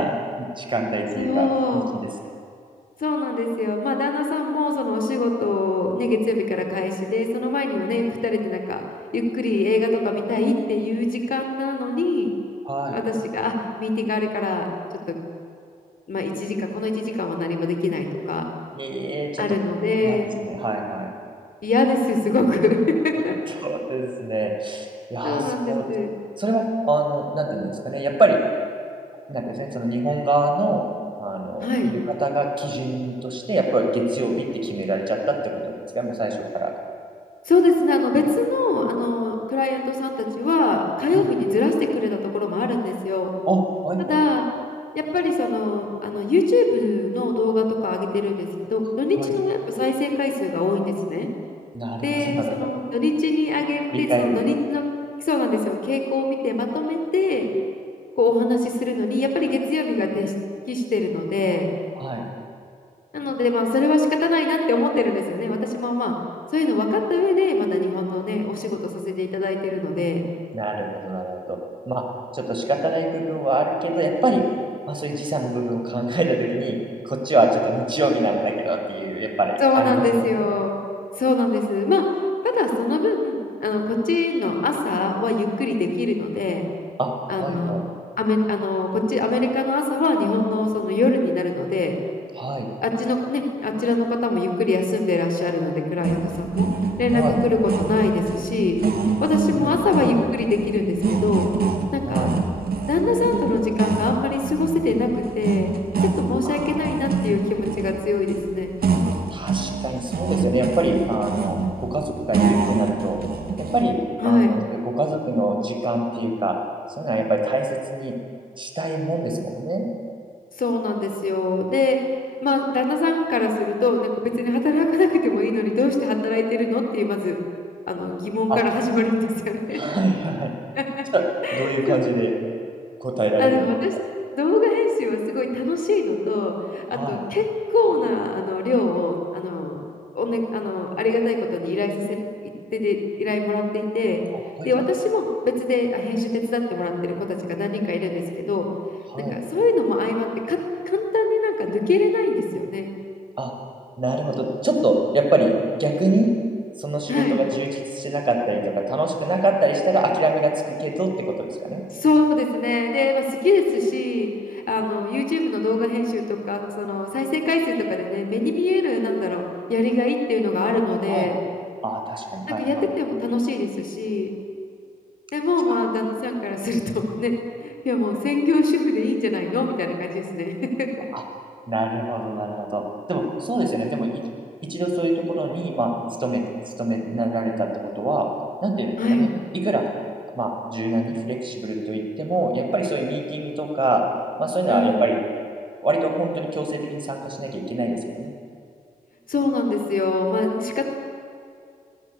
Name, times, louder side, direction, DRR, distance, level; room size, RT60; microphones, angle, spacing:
voice 1, 0.0-1.5 1.7-2.1 12.6-13.0 18.7-19.4 20.0-21.1 23.5-25.9 26.4-28.4 29.3-30.8 31.2-36.7 41.1-41.3 43.5-44.2 49.1-49.3 51.7-52.5 53.9-54.4 61.9-62.3 70.5-71.6 71.9-72.0 72.3-74.4 74.9-76.8 77.0-80.5 87.0-87.8 92.3-92.7 97.1-97.4 99.5-99.8 102.0-102.3 106.4-106.9 109.3-113.2 113.6-114.0 114.2-116.6 117.0-118.2 118.6-119.9 128.5-128.6 129.7-130.5 131.1-131.2 131.5-132.3 133.0-133.6 136.9-137.2 144.3-144.7 149.1-149.4 153.4-153.5 154.0-156.3 156.8-161.8 171.1-171.3 171.8-172.9 175.7-175.8 181.1-181.2 181.7-182.8 183.1-184.2 184.6-185.9 186.2-186.4 186.8-188.3 188.6-189.3 189.6-189.8 190.3-194.0 194.4-195.2 195.8-198.3, right 2 dB, 30° right, 3 dB, 6.2 m, -24 dB
voice 2, 1.2-1.8 3.0-8.8 9.1-12.3 12.9-14.7 15.1-15.2 16.1-18.5 19.4-20.4 21.6-23.3 25.2-26.1 31.6-31.9 37.5-43.3 44.0-44.4 44.9-51.3 52.0-54.8 55.2-57.5 58.2-60.3 60.7-61.7 63.1-66.1 66.5-70.2 72.5-72.7 79.6-80.8 81.2-82.0 82.4-86.6 87.3-87.7 88.2-91.9 92.4-92.5 92.8-96.7 97.0-98.8 99.2-101.5 101.9-102.3 102.9-105.7 106.0-108.7 114.2-114.5 120.6-122.0 122.4-127.3 127.9-129.8 130.7-131.1 131.4-132.1 133.4-133.9 134.2-139.8 140.1-142.2 142.7-144.2 144.6-148.7 149.2-150.6 150.9-152.9 157.1-157.4 161.9-169.4 169.7-171.4 172.6-174.3 175.3-177.3 177.6-181.1 189.0-189.3 194.7-195.0 199.3-200.8, left 3 dB, 65° left, 5 dB, 4.9 m, -22 dB
sound 1, 96.0-113.9, right 4 dB, 80° right, 2.8 m, -25 dB
29.0 x 20.0 x 8.5 m, 2.4 s
cardioid pair, 55°, 15 cm